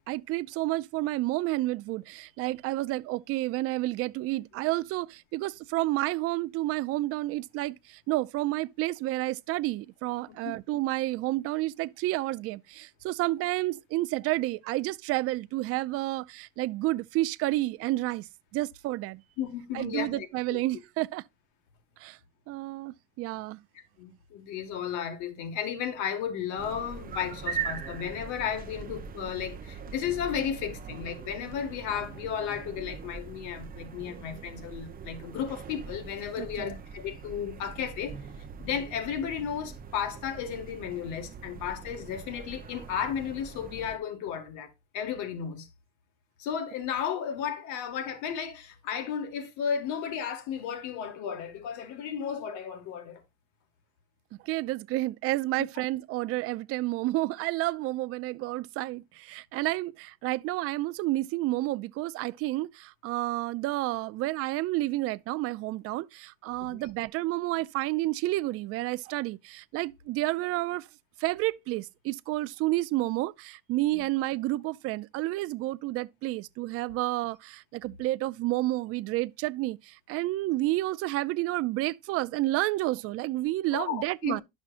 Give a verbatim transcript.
I crave so much for my mom handmade food. Like I was like, okay, when I will get to eat. I also, because from my home to my hometown, it's like, no, from my place where I study from uh, to my hometown, it's like three hours game. So sometimes in Saturday, I just travel to have a like good fish curry and rice. Just for that, I do Yeah, the traveling. uh, yeah. these all are the thing. And even I would love white sauce pasta. Whenever I've been to uh, like this is a very fixed thing. Like whenever we have we all are together, like my me and like me and my friends are like a group of people. Whenever we are Okay. headed to a cafe, then everybody knows pasta is in the menu list and pasta is definitely in our menu list. So we are going to order that. Everybody knows. So now what uh, what happened? Like I don't if uh, nobody asks me what you want to order because everybody knows what I want to order. Okay, that's great. As my friends order every time momo, I love momo when I go outside, and I'm right now I am also missing momo because I think uh, the where I am living right now, my hometown, uh, the better momo I find in Siliguri where I study. Like there were our f- favorite place. It's called Suni's Momo. Me and my group of friends always go to that place to have a like a plate of momo with red chutney, and we also have it in our breakfast and lunch also. Like we love Oh, that okay. much.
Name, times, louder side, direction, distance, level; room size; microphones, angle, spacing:
voice 1, 0.0-18.2 18.5-19.2 19.7-21.2 22.0-22.2 22.5-23.6 36.4-36.7 54.4-70.9 71.2-84.4, right 18 dB, 45° right, 0.4 m, -30 dB
voice 2, 19.4-20.6 24.0-38.2 38.6-45.7 46.4-53.2 66.6-66.9 73.9-74.0 83.7-84.4, left 8 dB, 65° left, 1.8 m, -34 dB
sound 1, 26.6-44.0, right 6 dB, 25° right, 0.8 m, -41 dB
11.5 x 6.2 x 2.5 m
cardioid pair, 135°, 32 cm